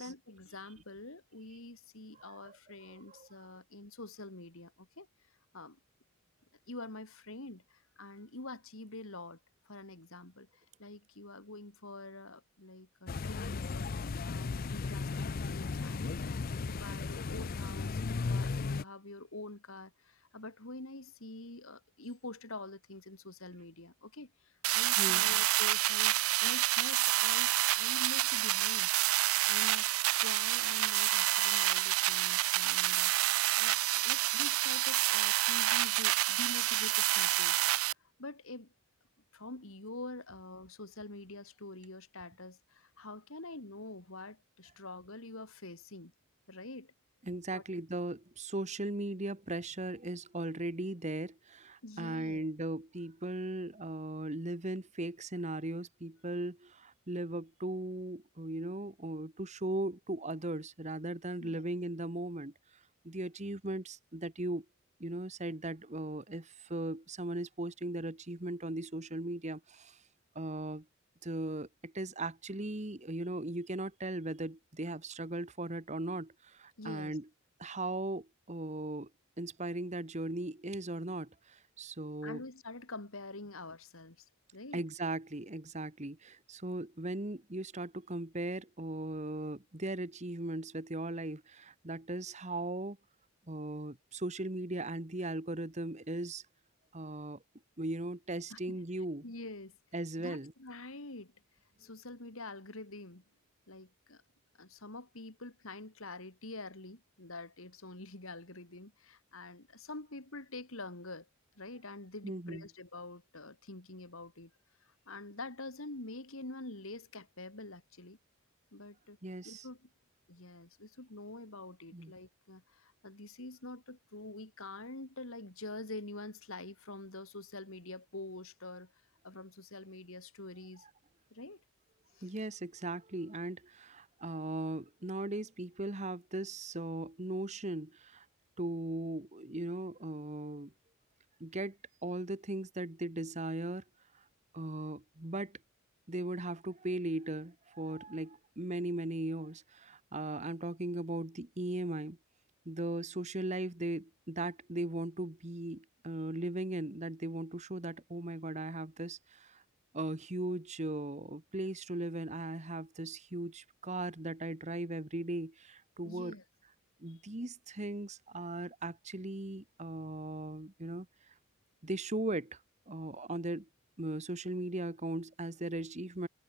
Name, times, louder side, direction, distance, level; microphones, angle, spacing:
voice 1, 0.0-5.1 5.5-5.8 6.7-9.4 9.6-28.9 29.5-33.1 33.6-37.6 38.2-38.7 39.3-46.1 46.5-46.9 47.5-47.6 51.8-52.5 61.4-61.6 76.8-77.2 82.2-84.2 84.5-84.8 98.5-98.8 99.2-99.7 100.2-101.3 101.8-103.2 103.7-104.2 104.6-111.3 111.5-114.5 114.8-118.2 118.7-119.2 119.4-119.9 120.3-128.9 129.2-130.9 131.3-131.6 132.1-132.3 166.0-166.4 167.1-167.2, left 2 dB, 70° left, 3.2 m, -46 dB
voice 2, 2.2-2.6 2.9-3.3 25.0-25.2 47.3-64.6 65.0-70.0 70.3-70.8 71.2-77.3 77.6-79.1 79.4-82.4 84.7-93.0 93.5-96.4 96.9-97.4 97.8-99.2 99.9-100.5 112.2-112.6 119.2-119.6 121.9-122.1 132.2-138.2 138.6-140.7 141.4-141.8 142.0-143.8 144.1-144.2 144.5-145.6 146.1-152.2 152.6-159.6 159.9-166.3 167.0-171.3 171.8-173.7 174.0-176.3, right 1 dB, 30° right, 1.5 m, -38 dB
sound 1, 13.1-18.8, left 4 dB, 40° left, 0.4 m, -35 dB
sound 2, 24.6-37.9, right 16 dB, 75° right, 0.4 m, -28 dB
head